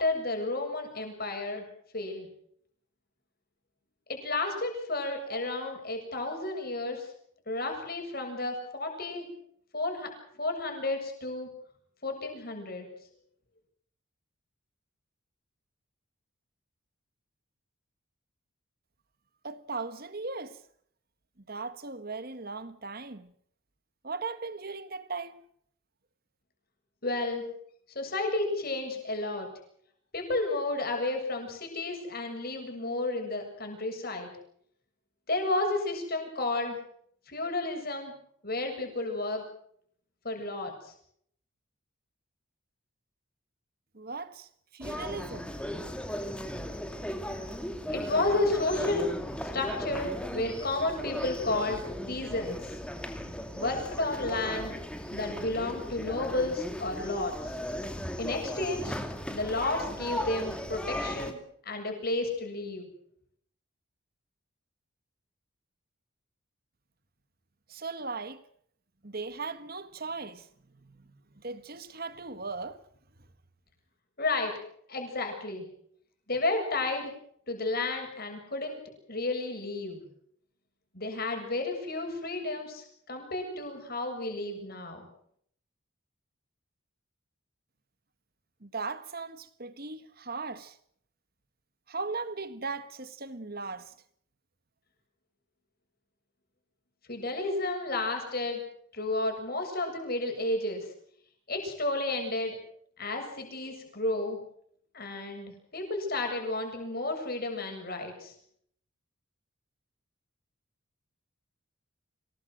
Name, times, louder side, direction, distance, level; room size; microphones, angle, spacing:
voice 1, 0.0-1.6 1.9-2.3 4.1-7.1 7.5-9.3 9.7-10.1 10.4-11.5 12.0-12.9 27.0-27.4 27.9-29.5 30.1-34.3 35.3-36.8 37.3-38.1 38.4-39.4 40.2-40.9 47.9-49.1 49.4-52.8 53.5-54.8 55.1-57.6 58.2-59.0 59.3-61.4 61.7-62.9 74.2-74.5 74.9-75.7 76.3-77.1 77.5-78.8 79.1-80.0 80.9-85.1 97.1-98.6 98.9-100.9 101.5-102.5 103.0-104.4 104.9-108.3, left 2 dB, 45° left, 7.3 m, -32 dB
voice 2, 19.4-20.6 21.5-23.3 24.0-25.4 43.9-45.6 67.7-68.4 69.0-72.9 88.6-90.8 91.9-93.9, right 4 dB, 45° right, 1.5 m, -38 dB
sound 1, 44.8-61.3, equal, 5° left, 2.2 m, -37 dB
26.0 x 19.0 x 7.8 m
head